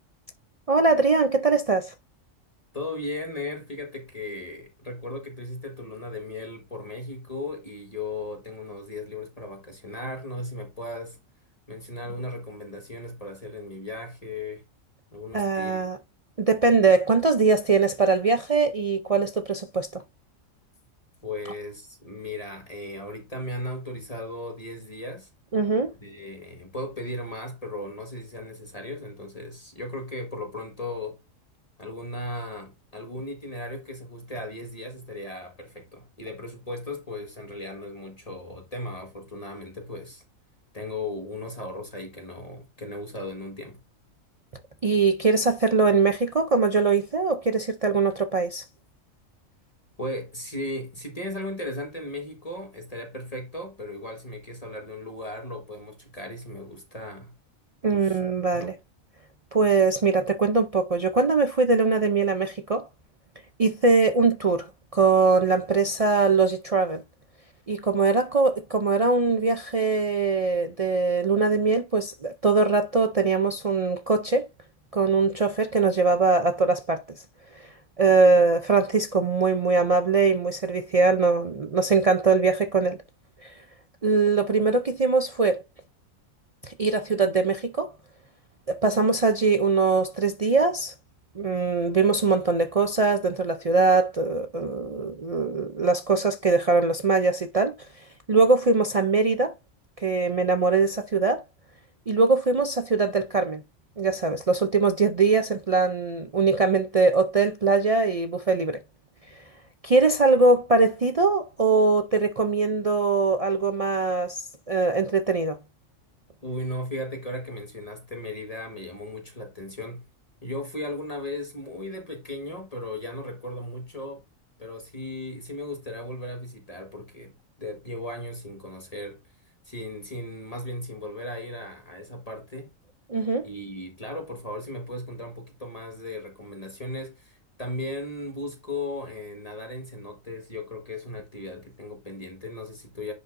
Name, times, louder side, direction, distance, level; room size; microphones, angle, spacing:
voice 1, 0.7-1.9 15.3-16.0 16.4-20.0 25.5-25.9 44.8-48.6 57.8-58.8 59.5-62.9 63.6-67.0 67.7-74.5 74.9-77.0 78.0-83.0 83.4-83.5 84.0-85.6 86.6-87.9 88.7-90.9 91.3-97.8 98.3-99.5 100.0-101.4 102.1-103.6 104.0-108.8 109.8-115.6 133.1-133.5, right 4 dB, 50° right, 0.4 m, -22 dB
voice 2, 2.7-11.2 11.7-14.6 15.1-15.8 21.2-25.3 26.0-31.2 31.8-40.2 40.7-43.8 50.0-57.3 57.9-58.2 58.5-58.7 116.4-120.0 120.4-124.2 124.6-129.2 129.6-132.7 133.4-143.1, left 1 dB, 30° left, 1.5 m, -36 dB
9.8 x 5.4 x 2.5 m
omnidirectional pair, 1.4 m